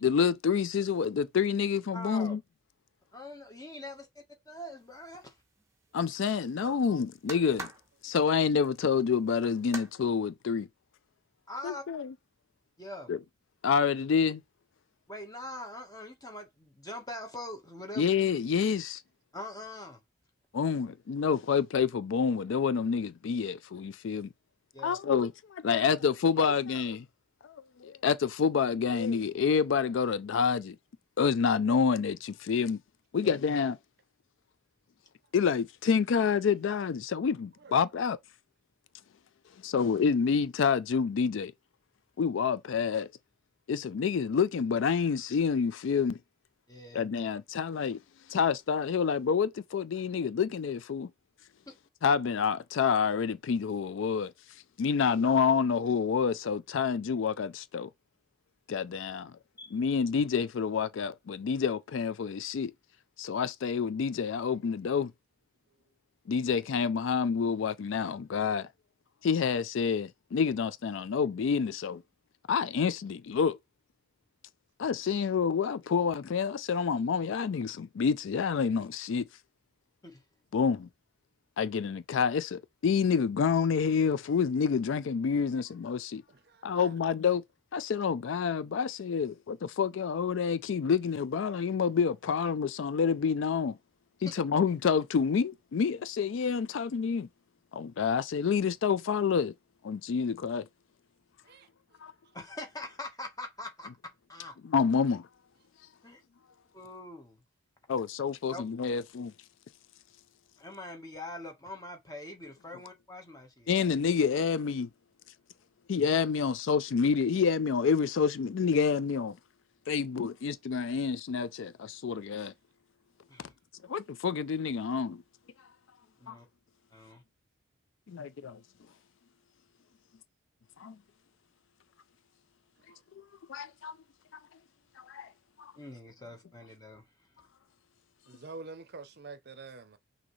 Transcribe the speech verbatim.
The little three sister, the three niggas from oh, Boom. I don't know. You ain't never seen the thugs, bro. I'm saying no, nigga. So I ain't never told you about us getting a tour with three. Uh, yeah. I already did. Wait, nah, uh-uh. You talking about jump out folks, whatever? Yeah, yes. Uh-uh. Boom. No, Clay played for Boom. There where them niggas be at, fool. You feel me? Yeah. So, like, after a football game, after football game, nigga, everybody go to Dodgers. Us not knowing that, you feel me? We got down, it like ten cars at Dodgers, so we bop out. So it's me, Ty, Juke, D J. We walk past. It's some niggas looking, but I ain't see him, you feel me? Yeah. Goddamn, Ty, like, Ty started, he was like, bro, what the fuck these niggas looking at, fool? Ty been out, Ty already peeped who it was. Me not knowing, I don't know who it was, so Ty and Juke walk out the store. Goddamn. Me and D J for the walkout, but D J was paying for his shit. So I stayed with D J. I opened the door. D J came behind me. We were walking out. Oh, God. He had said, niggas don't stand on no business. So I instantly looked. I seen her. Well, I pulled my pants. I said on my mama, y'all niggas some bitches. Y'all ain't no shit. Boom. I get in the car. It's a, these niggas grown in hell. For this nigga drinking beers and some more shit. I opened my door. I said, oh, God, but I said, what the fuck y'all old ass keep looking at, bro? Like, it must be a problem or something. Let it be known. He told me, who you talk to? Me? Me? I said, yeah, I'm talking to you. Oh, God. I said, lead the store, follow us. On Jesus Christ. Oh, mama. Ooh. I was so fucking mad, fool. That might be all up on my page. He be the first one to watch my shit. Then the nigga add me. He add me on social media. He add me on every social media. The nigga add me on Facebook, Instagram, and Snapchat. I swear to God. What the fuck is this nigga on? No. No. He might get out. Nigga so funny though. Zoe, let me come smack that ass, man.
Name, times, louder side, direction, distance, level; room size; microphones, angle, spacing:
voice 1, 0.0-2.4 5.9-7.7 8.0-10.7 11.6-12.1 13.1-13.2 13.6-14.4 18.0-19.0 20.5-24.3 24.8-27.1 27.4-30.8 31.2-32.8 33.1-33.8 35.3-38.2 39.6-41.5 42.2-43.1 43.7-46.2 46.9-48.0 48.3-51.1 52.0-54.3 54.8-57.9 58.7-59.3 59.7-62.7 63.2-65.1 66.3-68.7 69.2-72.0 72.5-73.6 74.8-79.3 80.5-80.9 81.6-86.2 86.6-87.4 87.7-93.8 94.2-97.3 97.7-99.5 99.8-100.7 102.0-102.1 104.6-105.3 107.9-109.3 113.7-114.9 115.9-119.4 119.9-122.5 123.9-125.2 126.3-126.4 128.1-128.6 130.8-131.0 133.2-133.3 133.5-133.9 135.0-135.3 135.6-135.7, left 6 dB, 65° left, 0.4 m, -28 dB
voice 2, 1.9-2.3 3.1-5.3 11.5-11.8 12.8-13.1 15.1-18.0 19.3-20.0 24.7-25.0 33.2-33.3 46.7-47.0 51.7-51.8 59.6-59.7 80.0-80.2 94.2-94.3 102.3-103.9 104.3-104.5 106.0-106.2 106.7-107.4 108.5-108.6 110.6-113.7 123.3-123.5 126.2-126.4 126.9-127.2 135.8-137.0, left 1 dB, 20° left, 1.2 m, -43 dB
sound 1, 4.8-9.9, right 2 dB, 15° right, 1.0 m, -47 dB
voice 3, 86.3-86.9 101.5-101.7 132.9-133.0 138.3-140.0, right 3 dB, 50° right, 0.6 m, -46 dB
6.1 x 2.8 x 3.1 m
head